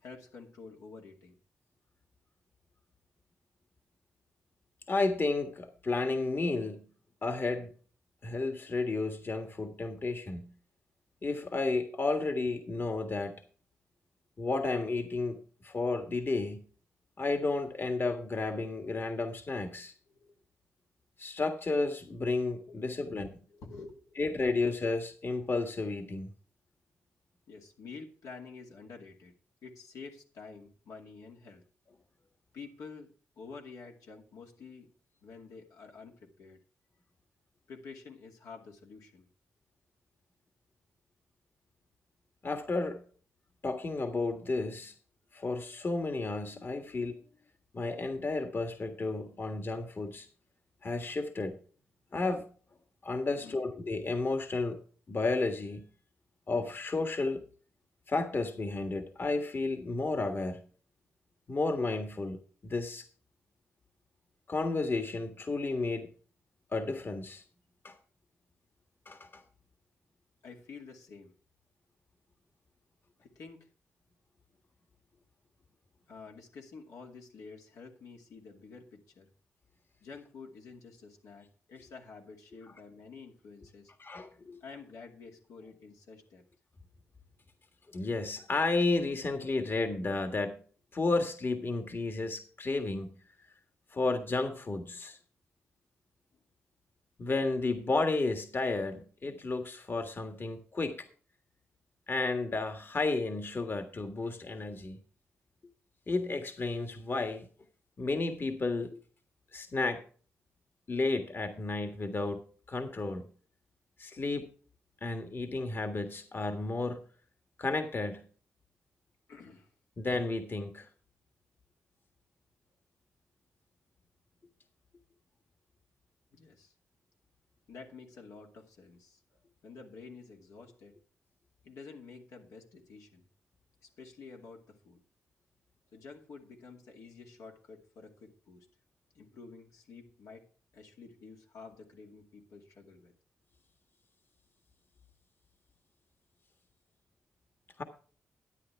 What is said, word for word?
helps control overeating? I think planning meal ahead helps reduce junk food temptation. If I already know that what I'm eating for the day, I don't end up grabbing random snacks. Structures bring discipline. It reduces impulsive eating. Yes, meal planning is underrated. It saves time, money, and health. People overreact junk mostly when they are unprepared. Preparation is half the solution. After talking about this for so many hours, I feel my entire perspective on junk foods has shifted. I have understood the emotional biology of social factors behind it. I feel more aware, more mindful. This conversation truly made a difference. I feel the same. I think uh, discussing all these layers helped me see the bigger picture. Junk food isn't just a snack, it's a habit shaped by many influences. I am glad we explored it in such depth. Yes, I recently read uh, that poor sleep increases craving for junk foods. When the body is tired, it looks for something quick and uh, high in sugar to boost energy. It explains why many people snack late at night without control. Sleep and eating habits are more connected than we think. Yes, that makes a lot of sense. When the brain is exhausted, it doesn't make the best decision, especially about the food. So, junk food becomes the easiest shortcut for a quick boost. Improving sleep might actually reduce half the craving people struggle with.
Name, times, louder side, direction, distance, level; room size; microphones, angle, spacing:
voice 1, 0.0-1.4 20.2-20.3 22.7-23.1 23.5-24.5 27.5-29.3 29.6-31.6 32.5-34.9 35.2-36.6 37.7-39.3 53.3-53.6 70.4-71.3 73.2-73.7 76.1-79.3 80.0-83.9 84.6-86.4 119.3-119.7 126.3-126.7 127.7-129.2 129.6-130.9 131.6-133.2 133.8-135.0 135.9-138.7 139.1-140.5 140.7-143.1, left 4 dB, 85° left, 2.4 m, -50 dB
voice 2, 4.9-6.8 7.2-7.7 8.2-10.5 11.2-13.4 14.4-15.4 15.6-16.6 17.2-19.9 21.2-23.3 24.2-26.3 42.4-43.0 43.6-44.9 45.3-47.2 47.7-50.3 50.8-51.6 52.1-52.5 53.0-54.8 55.1-55.8 56.5-57.4 58.1-60.6 61.5-63.1 64.5-66.1 66.7-67.4 67.8-67.9 69.0-69.4 84.0-84.6 87.9-90.6 90.9-93.2 93.9-95.2 97.2-101.1 102.1-105.0 106.1-107.5 108.0-109.0 109.5-110.0 110.9-112.4 112.7-113.3 114.0-114.5 115.0-117.0 117.6-118.3 120.0-120.9 147.8-147.9, left 3 dB, 45° left, 1.6 m, -32 dB
11.5 x 9.8 x 3.4 m
cardioid pair, 60°, 5 cm